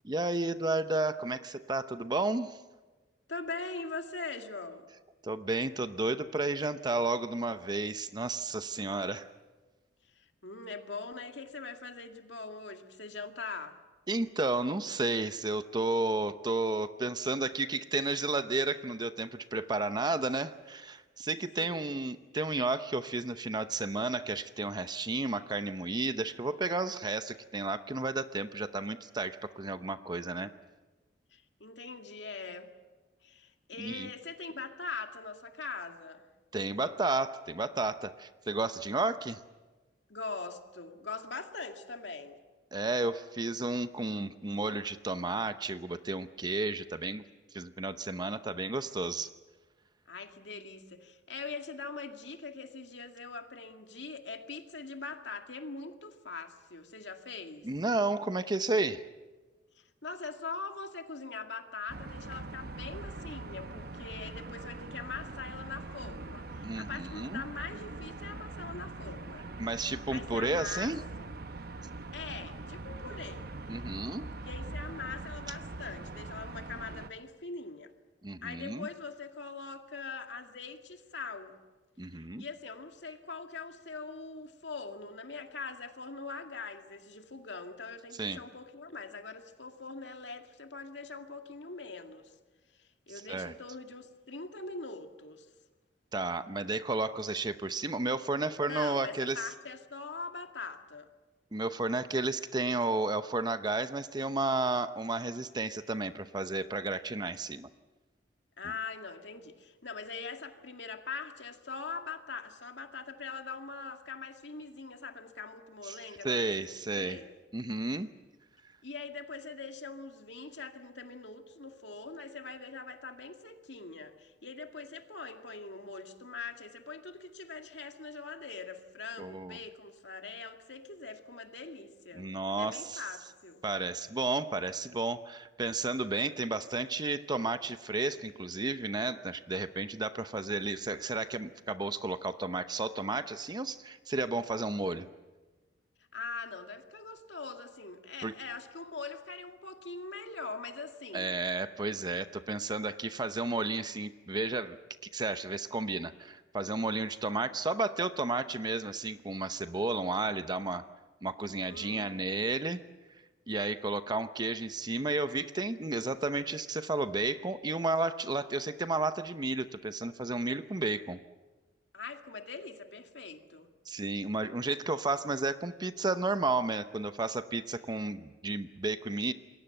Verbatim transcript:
E aí, Eduarda, como é que você tá? Tudo bom? Tô bem, e você, João? Tô bem, tô doido pra ir jantar logo de uma vez. Nossa Senhora. Hum, é bom, né? O que que você vai fazer de bom hoje pra você jantar? Então, não sei se eu tô, tô pensando aqui o que que tem na geladeira que não deu tempo de preparar nada, né? Sei que tem Sim. um, tem um nhoque que eu fiz no final de semana, que acho que tem um restinho, uma carne moída. Acho que eu vou pegar os restos que tem lá, porque não vai dar tempo, já tá muito tarde pra cozinhar alguma coisa, né? Entendi, é. E E você tem batata na sua casa? tem batata, tem batata. Você gosta de nhoque? Gosto. Gosto bastante também. É, eu fiz um com um molho de tomate, eu botei um queijo, tá bem, fiz no final de semana, tá bem gostoso. Ai, que delícia. É, eu ia te dar uma dica que esses dias eu aprendi, é pizza de batata. E é muito fácil. Você já fez? Não, como é que é isso aí? Nossa, é só você cozinhar a batata, deixar ela ficar bem macia, porque depois você vai ter que amassar ela na forma. A parte que dá Uhum. mais difícil é amassar ela na forma. Mas tipo um Aí você purê assim? amassa, é, tipo um purê. Uhum. E aí você amassa ela bastante, deixa ela numa camada bem fininha. Aí depois Uhum. você coloca azeite e sal. E Uhum. assim, eu não sei qual que é o seu forno. Na minha casa é forno a gás, esse de fogão. Então eu tenho que deixar um Sim. pouquinho a mais. Agora, se for forno elétrico, você pode deixar um pouquinho menos. Eu deixo em Certo. torno de uns trinta minutos. Tá, mas daí coloca os recheios por cima. O meu forno é forno Não, essa aqueles. parte é só a batata. O meu forno é aqueles que tem o, é o forno a gás, mas tem uma, uma resistência também pra fazer, pra gratinar em cima. Ai, não, entendi. Não, mas aí essa primeira parte é só a batata, só a batata para ela dar uma, ficar mais firmezinha, sabe? Pra não ficar muito molenga na hora que Sei, você sei. comer. Uhum. E aí depois você deixa uns vinte a trinta minutos no forno, aí você vai ver, já vai estar bem sequinha. E aí depois você põe, põe um molho de tomate, aí você põe tudo que tiver de resto na geladeira. Frango, Oh. bacon, mussarela, o que você quiser, fica uma delícia. E é bem Nossa, fácil. parece bom, parece bom. Pensando bem, tem bastante tomate fresco, inclusive, né? Acho que de repente dá para fazer ali. Se- Será que fica bom se colocar o tomate, só o tomate assim, ou seria bom fazer um molho? Ah, não, deve ficar gostoso, assim. Por- É, é, acho que o molho ficaria um pouquinho melhor, mas assim, É, pois é, tô pensando aqui fazer um molhinho assim. Veja, o que, que você acha? Vê se combina. Fazer um molhinho de tomate, só bater o tomate mesmo, assim, com uma cebola, um alho, dar uma, uma cozinhadinha hum, nele. E aí colocar um queijo em cima. E eu vi que tem exatamente isso que você falou, bacon e uma lata. Eu sei que tem uma lata de milho. Tô pensando em fazer um milho com bacon. ai, fica uma delícia, perfeito. Sim, uma- um jeito que eu faço, mas é com pizza normal, né? Quando eu faço a pizza com de bacon e milho.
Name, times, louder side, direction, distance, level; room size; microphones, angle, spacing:
voice 1, 0.0-2.6 5.2-9.3 14.1-30.5 33.8-34.1 36.5-39.4 42.7-47.2 47.5-49.3 57.6-59.0 66.6-67.4 69.6-71.0 73.7-74.3 78.2-78.9 82.0-82.4 88.2-88.4 93.1-93.5 96.1-99.4 101.5-107.7 115.9-116.0 116.2-117.2 117.5-118.1 129.2-129.6 132.2-133.0 133.6-145.1 148.2-148.3 151.1-154.8 155.1-160.8 161.2-162.8 163.5-171.2 173.9-179.3, right 2 dB, 25° right, 0.8 m, -32 dB
voice 2, 3.3-4.9 10.2-13.8 21.6-21.9 31.3-32.7 33.2-36.3 40.1-42.4 50.1-57.7 59.8-69.5 70.1-70.9 72.1-73.5 74.4-77.9 78.4-81.6 82.4-92.3 92.8-95.5 98.7-101.1 108.6-117.4 118.8-133.6 146.1-151.4 161.7-162.5 171.9-173.7, left 4 dB, 75° left, 2.1 m, -42 dB
sound 1, 61.9-77.1, right 2 dB, 55° right, 1.1 m, -43 dB
27.5 x 22.0 x 7.9 m
head